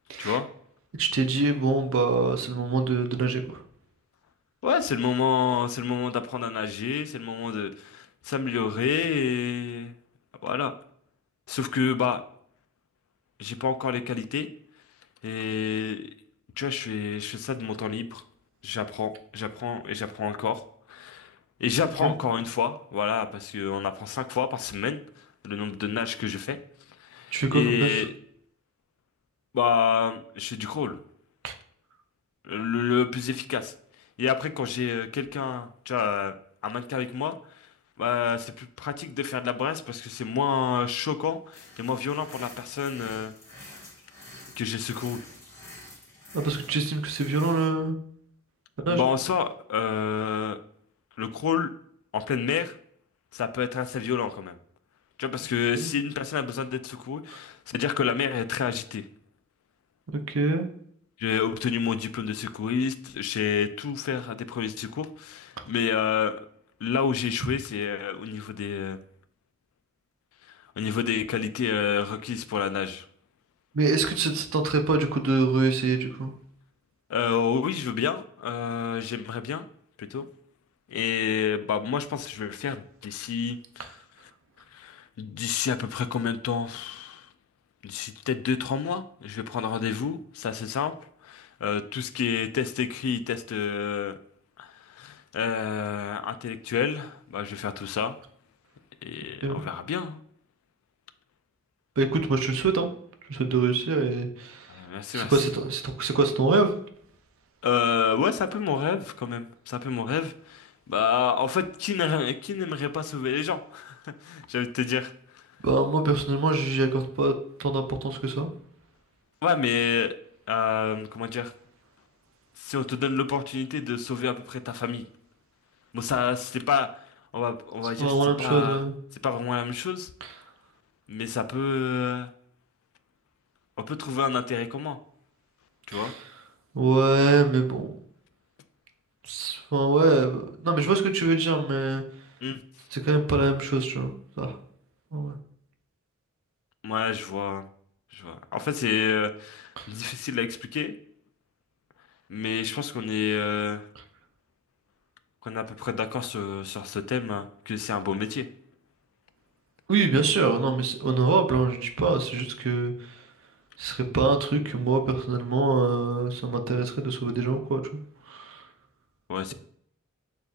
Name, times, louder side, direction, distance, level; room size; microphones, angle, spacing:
voice 1, 1.0-3.6 22.0-22.1 27.3-28.0 31.4-31.5 46.3-48.0 48.9-49.0 55.7-55.9 60.1-60.7 73.7-76.4 99.4-99.6 102.0-102.9 103.3-104.7 105.1-106.7 115.6-117.3 117.6-118.5 128.0-128.9 135.9-136.2 136.7-137.9 139.3-142.0 142.9-144.6 145.1-145.4 149.8-149.9 159.9-163.2 163.8-168.0 168.3-168.6, right 3 dB, 70° right, 0.5 m, -24 dB
voice 2, 4.6-9.9 10.4-10.7 11.5-12.2 13.4-14.5 15.2-16.1 16.6-18.2 18.6-20.6 20.9-21.3 21.6-25.0 25.4-26.6 27.1-28.1 29.5-31.0 32.4-33.7 34.2-36.3 36.6-37.4 38.0-43.3 44.6-45.2 48.9-50.6 51.2-51.7 52.1-52.7 53.3-54.6 55.2-59.1 61.2-66.4 66.8-69.0 70.8-73.0 77.1-79.7 80.0-80.3 80.9-83.9 84.7-87.3 87.8-90.9 91.2-94.2 94.6-98.2 99.0-100.2 104.7-105.3 107.6-115.4 119.4-120.2 120.5-121.5 122.6-125.0 125.9-127.0 127.3-128.8 129.2-130.1 131.1-132.3 133.8-135.0 135.9-136.1 142.4-142.6 146.8-147.6 148.1-150.9 152.3-153.9 155.4-158.5 169.3-169.5, left 7 dB, 85° left, 0.3 m, -28 dB
sound 1, 41.5-47.7, left 1 dB, 15° left, 1.5 m, -48 dB
6.5 x 2.7 x 2.4 m
head